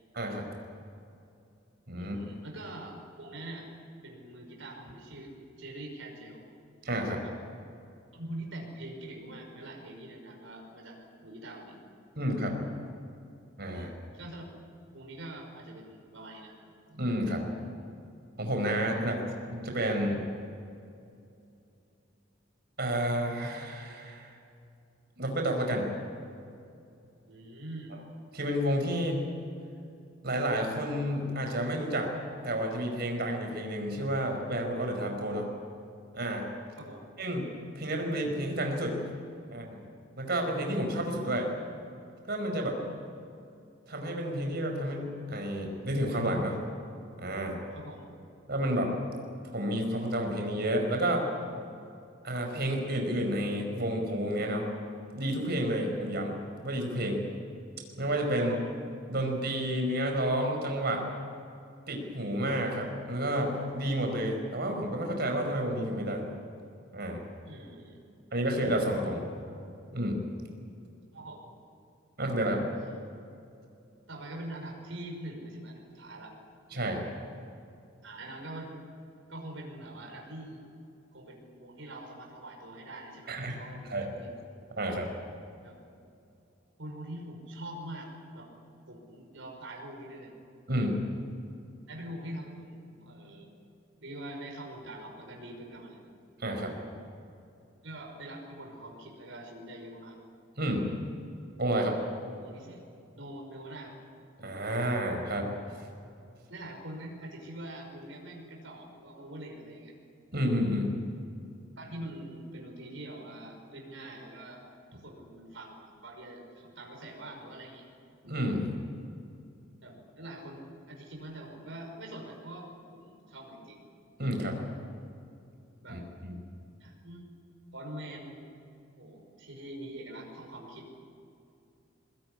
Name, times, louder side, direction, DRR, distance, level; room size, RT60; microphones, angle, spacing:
voice 1, 0.1-0.5 1.9-2.2 6.8-7.2 12.2-12.6 13.6-13.9 16.9-17.5 18.4-19.2 19.5-20.2 22.8-24.3 25.2-25.9 28.3-29.2 30.2-32.1 32.4-35.5 36.1-36.5 37.2-39.0 39.5-39.8 40.2-41.5 42.3-42.8 43.9-46.6 47.2-47.6 48.5-48.9 49.5-51.2 52.2-54.7 55.2-56.4 56.6-57.2 58.0-58.6 59.1-61.0 61.9-66.3 66.9-67.2 68.3-69.2 69.9-70.2 72.2-72.7 76.7-77.1 83.3-83.6 83.9-84.1 84.8-85.1 90.7-91.0 96.4-96.7 100.6-100.9 101.6-102.0 104.4-105.5 110.3-111.0 118.2-118.7 124.2-124.6 125.9-126.3, equal, 55° right, 3 dB, 5.1 m, -30 dB
voice 2, 2.0-3.7 4.0-6.4 7.2-7.4 8.1-11.8 13.7-14.5 14.9-16.6 19.0-19.3 27.3-27.9 36.8-37.1 47.7-48.1 58.4-58.7 67.4-68.0 71.1-71.5 74.1-76.4 78.0-78.8 79.3-80.6 81.1-84.4 84.8-84.9 85.6-85.8 86.8-88.5 88.8-90.3 91.9-93.5 94.0-96.0 97.8-100.2 102.3-103.9 106.5-109.9 111.8-114.6 114.9-117.8 119.8-123.8 125.8-126.1 126.8-127.3 127.7-128.4 129.0-130.9, right 1 dB, 75° right, 1 dB, 5.7 m, -44 dB
22.5 x 20.5 x 10.0 m, 2.6 s
head